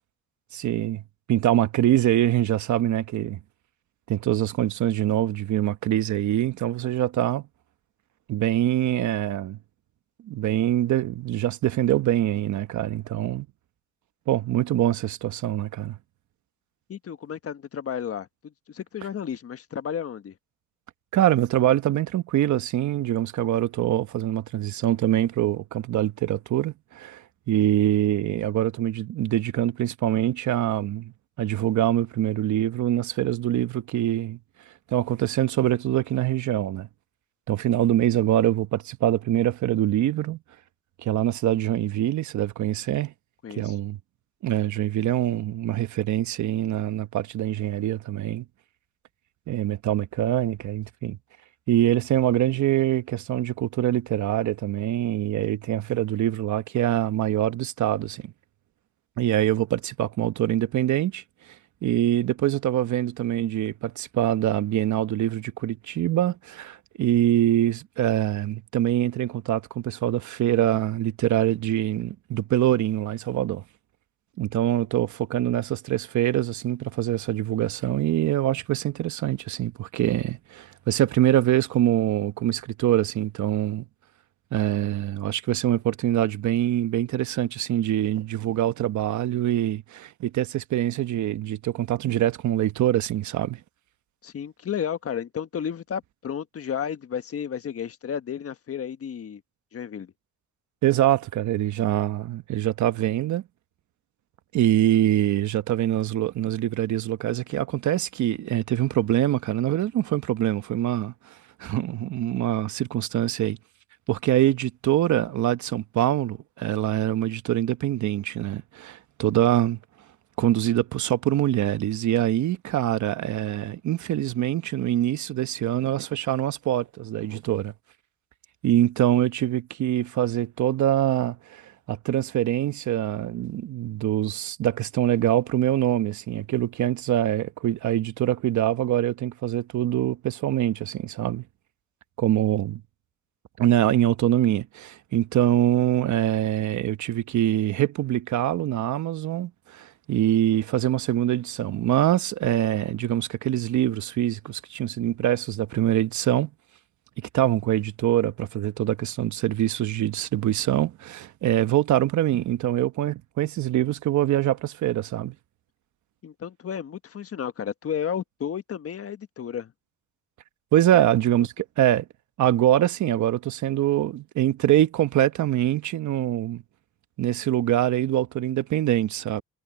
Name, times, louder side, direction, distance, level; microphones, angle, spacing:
voice 1, 0.5-1.0 1.3-3.4 4.1-7.4 8.3-9.6 10.2-13.5 14.3-16.0 21.1-31.1 31.4-34.4 34.9-36.9 37.5-40.4 41.0-43.1 43.5-44.0 44.4-48.4 49.5-51.2 51.7-58.3 59.2-61.2 61.8-73.6 74.4-83.8 84.5-93.6 100.8-103.4 104.5-111.3 111.6-113.6 114.1-119.8 120.4-127.7 128.6-141.4 142.2-142.8 143.6-156.5 157.3-165.3 170.7-172.1 172.4-176.6 177.2-179.4, right 13 dB, 70° right, 1.1 m, -24 dB
voice 2, 16.9-20.3 43.4-43.7 94.2-99.4 99.7-100.1 166.2-169.7 170.9-171.0, left 8 dB, 50° left, 1.4 m, -32 dB
cardioid pair, 90°, 30 cm